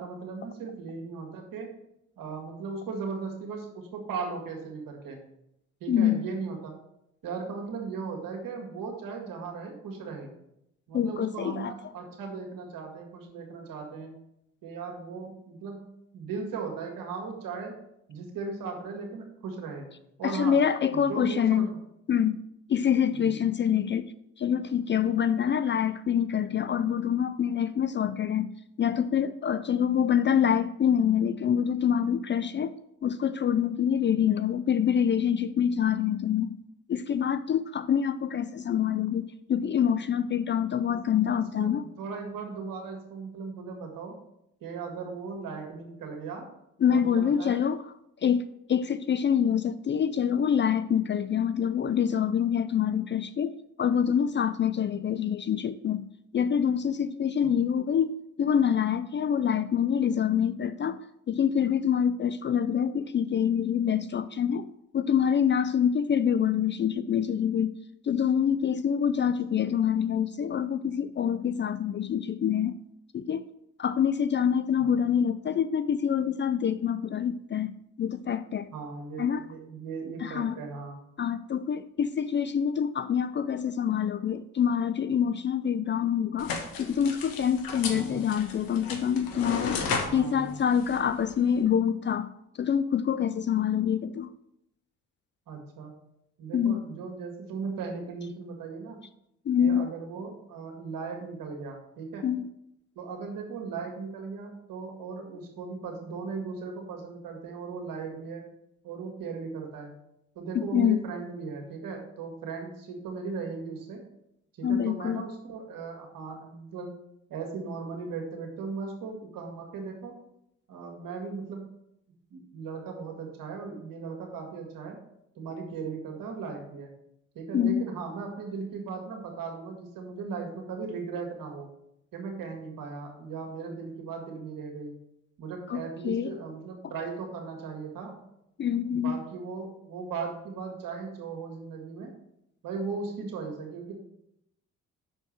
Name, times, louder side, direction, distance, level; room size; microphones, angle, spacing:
voice 1, 0.0-1.7 2.2-5.2 5.8-6.7 7.2-10.3 10.9-14.1 14.6-15.8 16.1-17.7 18.1-19.9 20.2-20.6 20.9-21.8 23.1-23.4 34.1-34.2 40.9-41.0 41.3-44.2 44.6-46.5 46.9-47.6 54.9-55.0 57.4-57.5 69.2-69.3 74.8-75.1 78.7-81.0 87.9-88.2 89.8-90.6 95.5-95.9 96.4-99.0 99.6-102.3 103.0-108.4 108.8-109.9 110.4-114.0 114.6-117.0 117.3-120.1 120.7-121.6 122.3-125.0 125.4-126.9 127.4-131.7 132.1-134.9 135.4-138.2 138.9-142.1 142.6-143.9, right 5 dB, 65° right, 1.9 m, -37 dB
voice 2, 5.9-6.3 10.9-11.7 20.2-21.7 22.1-22.4 22.7-24.1 24.4-28.5 28.8-32.8 33.0-36.6 36.9-41.9 46.8-47.8 48.2-48.4 48.7-56.1 56.3-61.0 61.3-64.7 64.9-67.8 68.0-72.8 73.1-73.4 73.8-78.7 79.2-79.4 80.2-80.6 81.2-89.8 90.1-92.3 92.6-94.3 96.5-96.8 99.5-99.9 102.2-102.5 110.5-111.0 114.6-115.2 127.5-127.8 135.7-136.3 138.6-139.1, left 8 dB, 30° left, 0.4 m, -26 dB
sound 1, 86.4-91.6, left 5 dB, 70° left, 1.2 m, -35 dB
6.2 x 4.4 x 6.3 m
hypercardioid pair, 55°, 36 cm